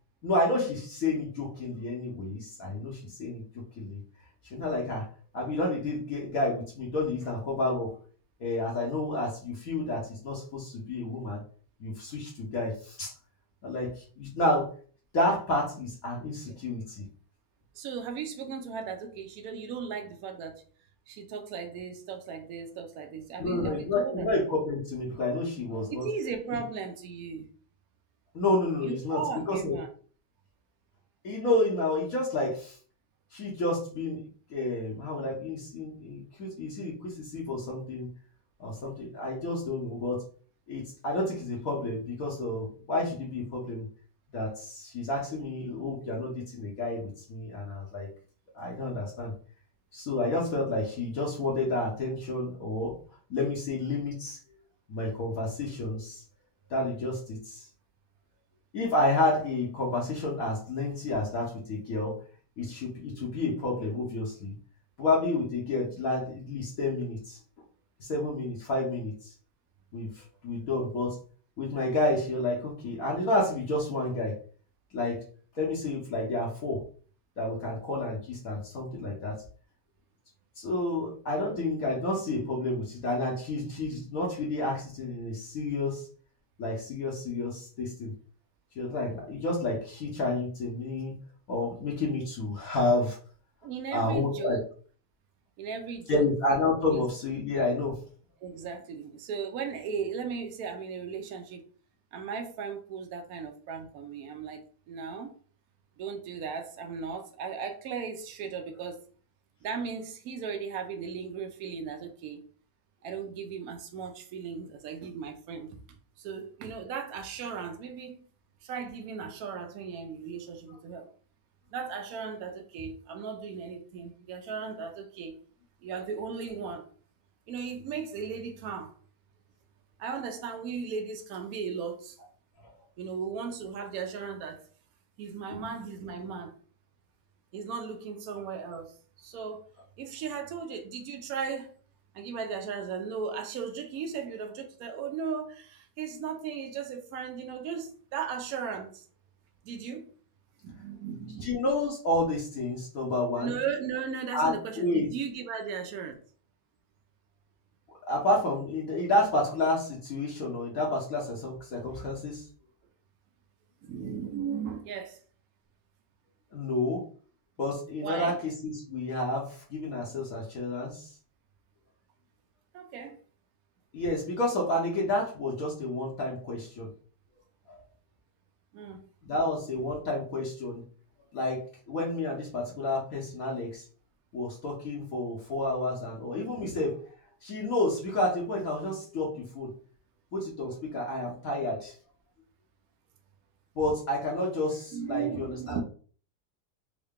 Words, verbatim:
No, I know she's saying it jokingly anyways. I know she's saying it jokingly. She's not like her. I be done the date get guy with me, don't use and cover up. Uh, as I know, as you feel that it's not supposed to be a woman, you've switched to guy. Like now, that part is an insecurity. So have you spoken to her that okay, she don't you don't like the fact that she talks like this, talks like this, talks like this? Have No, you no, no, have it's you not, told it's her? not a problem to me because I know she was It not. is a problem to you. No, no, no, You it's not are because of, human. you know now. It's just like she just been um, how would I be in, in, is it inquisitive or something or something? I just don't know, but it's I don't think it's a problem because of why should it be a problem that she's asking me, "Oh, you're not dating a guy with me," and I was like, I don't understand. So I just felt like she just wanted that attention, or let me say, limit my conversations. That is just it. If I had a conversation as lengthy as that with a girl, it should it would be a problem, obviously. Probably with a girl, like at least ten minutes, seven minutes, five minutes, we've we done. But with my guys, you're like, okay, and it don't have to be just one guy. Like, let me say if like there are four that we can call and gist and something like that. So I don't think I don't see a problem with it. And, and she's she's not really acting in a serious, like serious, serious tasting. She was like it's just like she trying to me or making me to have In a every whole joke, like in every there is joke, an outcome of is saying, yeah, I know. exactly. So when a let me say I'm in a relationship and my friend pulls that kind of prank on me, I'm like, no, don't do that. I'm not. I, I clear it straight up because that means he's already having the lingering feeling that okay, I don't give him as much feelings as I give my friend. So you know that assurance. Maybe try giving assurance when you're in a relationship to help. That assurance that okay, I'm not doing anything. The assurance that okay, you are the only one. You know, it makes a lady calm. I understand we ladies can be a lot. You know, we want to have the assurance that he's my man, he's my man. He's not looking somewhere else. So if she had told you, did you try and give her the assurance that no, as she was joking, you said you would have joked that, oh no, he's nothing, he's just a friend, you know, just that assurance. Did you? She knows all these things, number No, one. no, no, that's not the And question. Did wait, you give her the assurance? apart from in, in that particular situation or in that particular circum- circumstances, Yes. no. But in other Why? cases, we have given ourselves assurance. Okay. Yes, because of and again, that was just a one-time question. Mm. That was a one-time question. Like when me and this particular person, Alex, was talking for four hours and or even myself, she knows because at the point I'll just drop the phone, put it on speaker. I am tired, but I cannot just like you understand.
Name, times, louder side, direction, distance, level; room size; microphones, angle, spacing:
voice 1, 0.2-3.4 3.8-4.0 4.4-5.1 5.3-7.9 8.4-11.4 11.8-13.1 13.6-14.7 15.1-17.0 23.4-26.1 28.3-29.8 31.2-32.8 33.3-38.1 38.6-40.2 40.7-43.9 44.3-48.1 48.5-49.3 49.9-53.0 53.3-54.4 54.9-56.2 56.7-57.7 58.7-62.2 62.6-64.5 65.0-67.4 68.0-69.3 69.9-71.2 71.6-74.4 74.9-75.2 75.5-76.8 77.4-79.4 80.6-86.1 86.6-88.1 88.8-91.1 91.5-93.2 93.9-94.6 96.1-98.0 135.5-135.7 151.4-153.6 154.3-155.1 158.0-162.4 166.5-167.0 167.6-171.1 173.9-176.9 177.7-177.8 179.2-180.8 181.3-183.8 184.3-187.0 187.4-189.7 190.3-191.9 193.8-195.8, left 2 dB, 60° left, 1.1 m, -30 dB
voice 2, 17.7-20.6 21.1-24.3 25.9-27.5 28.8-29.9 93.6-94.6 95.6-96.3 96.9-97.1 98.4-101.6 102.1-104.6 104.9-105.3 106.0-109.0 109.6-112.4 113.0-115.8 116.2-118.2 118.6-121.1 121.7-125.4 125.8-126.9 127.5-128.9 130.0-132.2 133.0-134.7 135.2-136.6 137.5-139.6 140.0-141.7 142.1-149.1 149.6-150.1 150.6-151.5 153.4-156.2 163.8-165.2 168.0-168.4 172.7-173.2 178.7-179.1 186.6-186.8 194.9-195.8, right 6 dB, 70° right, 1.0 m, -36 dB
3.6 x 2.2 x 3.5 m
omnidirectional pair, 1.8 m